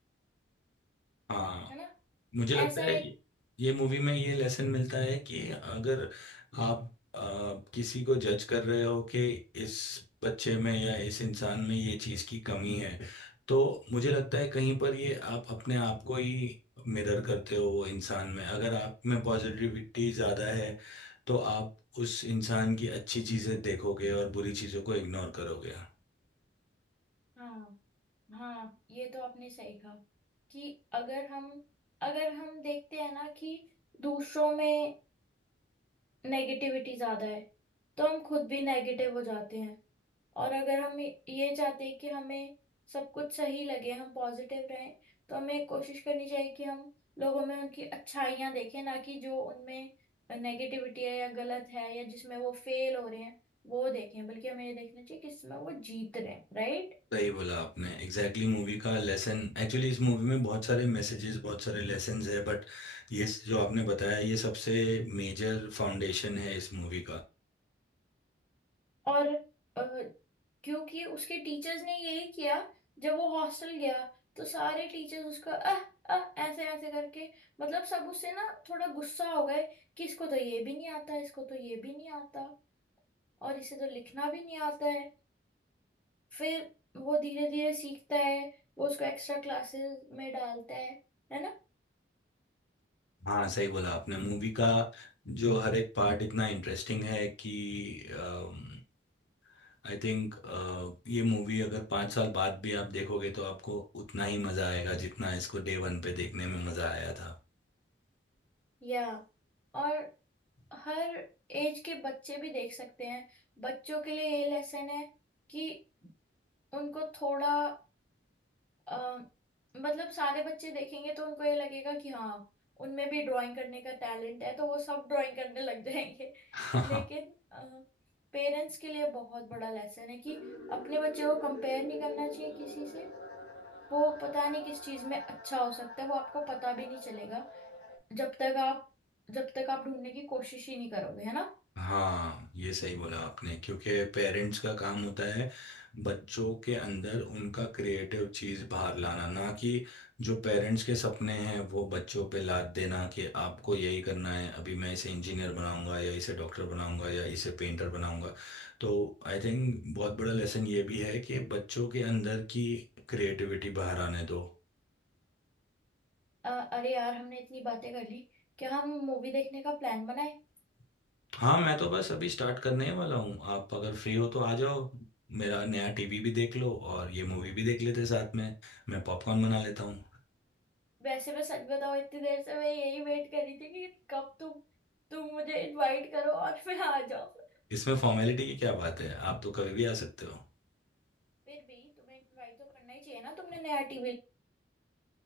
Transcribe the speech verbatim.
हाँ, है ना। मुझे लगता ऐसा है है। कि ये मूवी में ये लेसन मिलता है कि अगर आप अ, किसी को जज कर रहे हो कि इस बच्चे में या इस इंसान में ये चीज़ की कमी है, तो मुझे लगता है कहीं पर ये आप अपने आप को ही मिरर करते हो वो इंसान में। अगर आप में पॉजिटिविटी ज़्यादा है तो आप उस इंसान की अच्छी चीज़ें देखोगे और बुरी चीज़ों को इग्नोर करोगे। हाँ हाँ, ये तो आपने सही कहा कि अगर हम अगर हम देखते हैं ना कि दूसरों में नेगेटिविटी ज्यादा है, तो हम खुद भी नेगेटिव हो जाते हैं। और अगर हम ये चाहते हैं कि हमें सब कुछ सही लगे, हम पॉजिटिव रहें, तो हमें कोशिश करनी चाहिए कि हम लोगों में उनकी अच्छाइयाँ देखें, ना कि जो उनमें नेगेटिविटी है या गलत है या जिसमें वो फेल हो रहे हैं वो देखें, बल्कि हमें ये देखना चाहिए कि इसमें वो जीत रहे हैं, राइट। सही बोला आपने। एग्जैक्टली exactly मूवी का लेसन, एक्चुअली इस मूवी में बहुत सारे मैसेजेस, बहुत सारे लेसन्स है, बट ये जो आपने बताया ये सबसे मेजर फाउंडेशन है इस मूवी का। और अ, क्योंकि उसके टीचर्स ने यही किया, जब वो हॉस्टल गया तो सारे टीचर्स उसका अह अह ऐसे ऐसे करके, मतलब सब उससे ना थोड़ा गुस्सा हो गए कि इसको तो ये भी नहीं आता, इसको तो ये भी नहीं आता, और इसे तो लिखना भी नहीं आता है। फिर वो धीरे धीरे सीखता है, वो उसको एक्स्ट्रा क्लासेस में डालता है है ना। हाँ, सही बोला आपने। मूवी का जो हर एक पार्ट इतना इंटरेस्टिंग है कि आई थिंक ये मूवी अगर पाँच साल बाद भी आप देखोगे तो आपको उतना ही मज़ा आएगा जितना इसको डे वन पे देखने में मज़ा आया था। या और हर एज के बच्चे भी देख सकते हैं। बच्चों के लिए ये लेसन है कि उनको थोड़ा अ, मतलब सारे बच्चे देखेंगे तो उनको ये लगेगा कि हाँ, उनमें भी ड्राइंग करने का टैलेंट है, तो वो सब ड्राइंग करने लग जाएंगे। लेकिन पेरेंट्स के लिए बहुत बड़ा लेसन है कि अपने बच्चे को कंपेयर नहीं करना चाहिए किसी से। वो पता नहीं किस चीज में अच्छा हो सकता है, वो आपको पता भी नहीं चलेगा जब तक आप जब तक आप ढूंढने की कोशिश ही नहीं करोगे, है ना। हाँ, ये सही बोला आपने, क्योंकि पेरेंट्स का काम होता है बच्चों के अंदर उनका क्रिएटिव चीज़ बाहर लाना, ना कि जो पेरेंट्स के सपने हैं वो बच्चों पे लाद देना कि आपको यही करना है, अभी मैं इसे इंजीनियर बनाऊंगा या इसे डॉक्टर बनाऊंगा या इसे पेंटर बनाऊंगा। तो आई थिंक बहुत बड़ा लेसन ये भी है कि बच्चों के अंदर की क्रिएटिविटी बाहर आने दो। अ, अरे यार, हमने इतनी बातें कर ली, क्या हम मूवी देखने का प्लान बनाए। हाँ, मैं तो बस अभी स्टार्ट करने ही वाला हूँ। आप अगर फ्री हो तो आ जाओ, मेरा नया टीवी भी देख लो और ये मूवी भी देख लेते साथ में। मैं पॉपकॉर्न बना लेता हूँ। वैसे मैं सच बताऊं, इतनी देर से मैं यही वेट कर रही थी कि कब तुम तुम मुझे इनवाइट करो और मैं आ जाऊं। इसमें फॉर्मेलिटी की क्या बात है, आप तो कभी भी आ सकते हो। फिर भी तुम्हें इनवाइट तो करना ही चाहिए ना, तुमने नया टीवी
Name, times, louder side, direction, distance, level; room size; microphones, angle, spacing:
voice 1, 1.3-1.7 2.3-3.1 3.6-16.5 16.8-21.7 21.9-25.9 57.1-67.2 93.2-98.8 99.8-107.3 126.5-127.0 141.8-162.8 163.1-164.5 171.3-174.9 175.3-180.0 187.7-190.4, left 2 dB, 85° left, 1.0 m, -33 dB
voice 2, 2.5-3.0 27.4-27.7 28.3-30.0 30.5-31.6 32.0-33.6 34.0-34.9 36.2-37.4 38.0-39.8 40.4-42.5 42.9-44.9 45.3-46.9 47.2-49.9 50.3-53.3 53.6-56.9 69.0-69.4 69.8-70.1 70.6-72.7 73.0-74.1 74.4-82.5 83.4-85.0 86.3-86.7 86.9-88.5 88.8-90.9 91.3-91.5 108.8-109.2 109.7-110.1 110.7-111.2 111.5-113.2 113.6-115.1 115.5-115.8 116.7-117.8 118.9-119.3 119.7-122.4 122.8-126.5 126.8-127.2 127.5-127.8 128.3-130.4 130.7-133.1 133.9-137.5 138.1-138.8 139.3-141.5 166.4-168.2 168.6-170.3 181.0-184.6 185.1-187.3 191.5-194.1, equal, 10° left, 1.4 m, -35 dB
sound 1, 130.3-138.0, left 2 dB, 65° left, 1.5 m, -46 dB
4.0 x 2.6 x 4.3 m
head